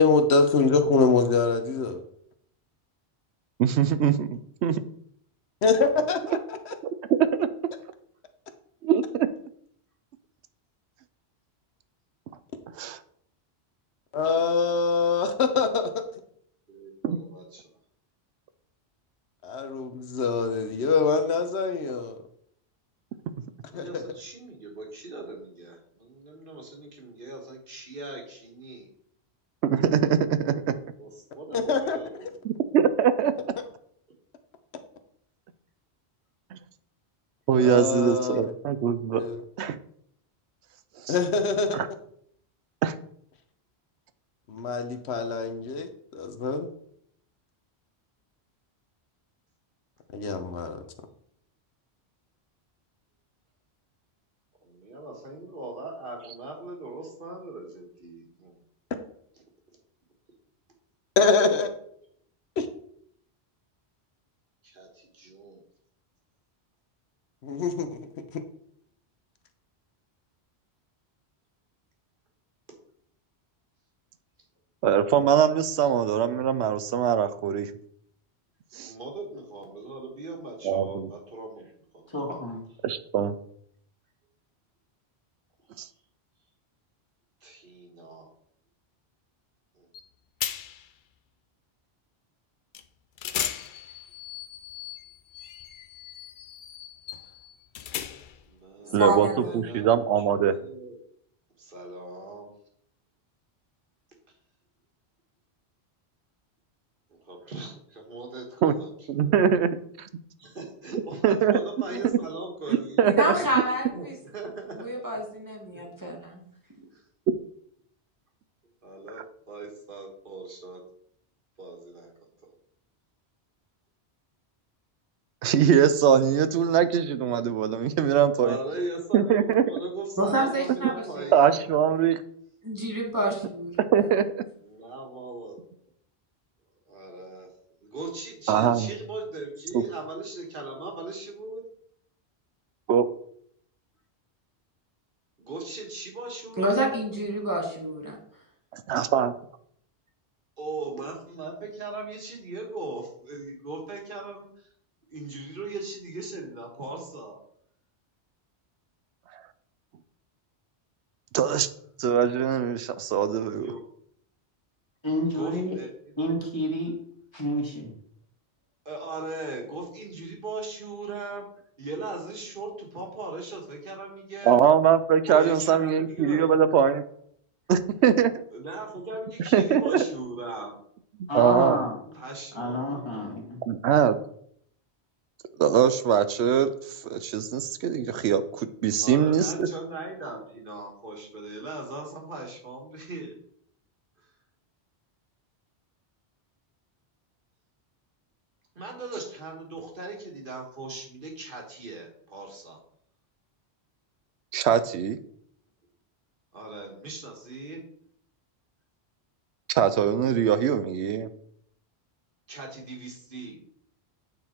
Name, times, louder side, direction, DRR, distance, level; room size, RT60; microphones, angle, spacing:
voice 1, 0.0-2.0 5.6-6.7 14.1-16.0 19.4-22.2 23.7-24.0 31.5-32.0 37.5-38.5 39.1-39.4 41.1-41.8 44.5-46.7 50.1-50.8 61.2-61.7 62.6-62.7 67.4-68.0 68.3-68.4, left 4 dB, 75° left, 8 dB, 1.1 m, -24 dB
voice 2, 3.6-4.8 7.1-7.5 8.8-9.3 12.8-13.0 17.0-17.2 29.6-30.8 32.4-33.3 36.5-36.6 37.5-39.2 39.6-39.8 41.1-41.2 41.7-41.9 42.8-42.9 74.8-77.7 78.8-78.9 80.6-81.1 82.8-83.3 85.8-85.9 98.9-99.3 99.5-100.5 108.6-108.7 109.1-109.7 110.0-110.1 111.2-111.6 113.0-113.6 125.4-128.6 129.1-129.6 131.3-132.2 133.9-134.4 138.5-138.9 139.7-139.8 142.9-143.1 148.7-149.3 161.3-161.7 162.0-163.7 174.5-177.0 177.7-178.3 179.5-180.0 181.3-181.8 183.7-184.2 185.6-186.7 187.0-189.7 204.5-205.2 209.7-211.3, right 8 dB, 85° right, 13 dB, 0.9 m, -22 dB
voice 3, 16.7-17.6 23.7-28.9 31.0-32.3 54.6-58.6 64.6-65.6 78.8-82.1 87.4-88.3 89.7-89.9 93.7-94.0 98.4-100.0 100.3-101.0 101.6-102.5 107.2-109.3 110.4-113.0 113.4-113.6 113.9-114.8 115.7-116.0 116.9-117.0 118.8-120.8 121.6-122.1 122.4-122.5 128.3-131.5 134.6-135.6 136.9-137.5 137.8-141.6 145.4-146.9 150.6-154.7 155.1-157.4 163.6-163.8 165.2-165.9 168.8-171.5 171.8-174.6 175.1-176.7 178.5-180.8 182.2-183.3 189.0-193.4 198.7-202.8 206.5-207.8 212.5-213.6, right 2 dB, 55° right, 1 dB, 1.7 m, -39 dB
voice 4, 82.1-82.6 165.0-165.8 166.2-166.9 167.3-167.9 181.3-182.1 182.5-183.6, left 1 dB, 25° left, -2 dB, 2.0 m, -29 dB
sound 1, 89.9-90.1 90.4-90.9 92.7-92.9 93.2-98.5, left 10 dB, 60° left, 0.6 m, -37 dB
voice 5, 98.8-99.6 111.9-112.0 113.0-114.1 114.8-116.4 130.2-131.3 132.6-133.8 146.6-148.2, right 1 dB, 20° right, -2 dB, 1.5 m, -28 dB
8.8 x 3.9 x 4.3 m, 0.65 s
omnidirectional pair, 1.1 m